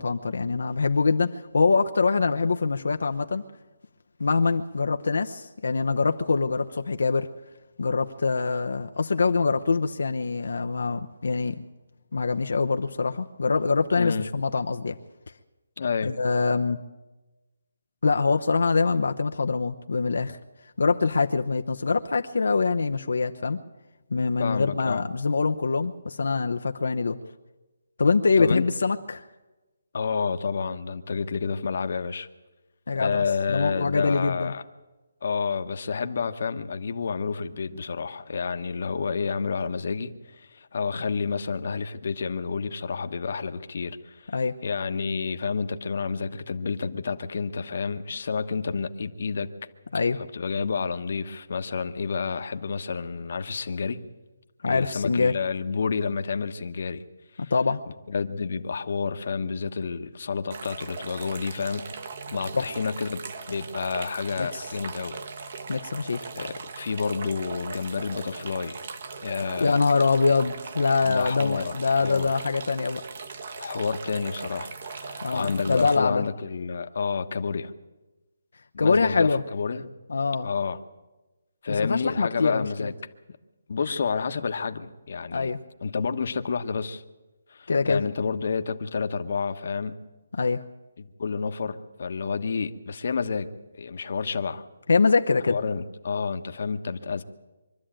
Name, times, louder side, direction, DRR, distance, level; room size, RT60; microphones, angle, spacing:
voice 1, 0.0-3.4 4.2-7.3 7.8-11.6 12.1-14.9 16.0-16.8 18.0-20.4 20.8-23.6 24.1-27.2 28.0-29.2 32.9-34.5 44.3-44.5 49.9-50.2 54.6-55.4 57.5-57.8 62.5-62.7 64.4-64.7 65.7-66.2 69.6-73.0 75.2-76.2 78.8-79.4 80.1-80.5 81.7-82.9 85.3-85.6 87.7-88.0 90.4-90.6 94.9-95.6, left 4 dB, 75° left, 6 dB, 0.8 m, -24 dB
voice 2, 14.0-14.3 15.8-16.1 24.4-25.0 28.4-28.6 29.9-32.3 32.9-34.6 35.2-44.3 44.6-49.5 50.2-54.0 54.7-57.0 57.3-57.5 58.1-61.8 62.3-63.2 63.5-65.2 66.4-68.8 69.2-69.8 71.0-72.3 73.6-77.7 78.7-79.9 80.4-80.8 81.6-82.9 83.7-85.5 85.8-87.0 87.5-90.0 91.0-94.6 95.5-97.2, left 5 dB, 50° left, 8 dB, 1.2 m, -29 dB
sound 1, 60.5-76.0, right 4 dB, 40° right, 1.5 m, -39 dB
23.5 x 12.5 x 9.0 m, 1.1 s
hypercardioid pair, 170°, 0 cm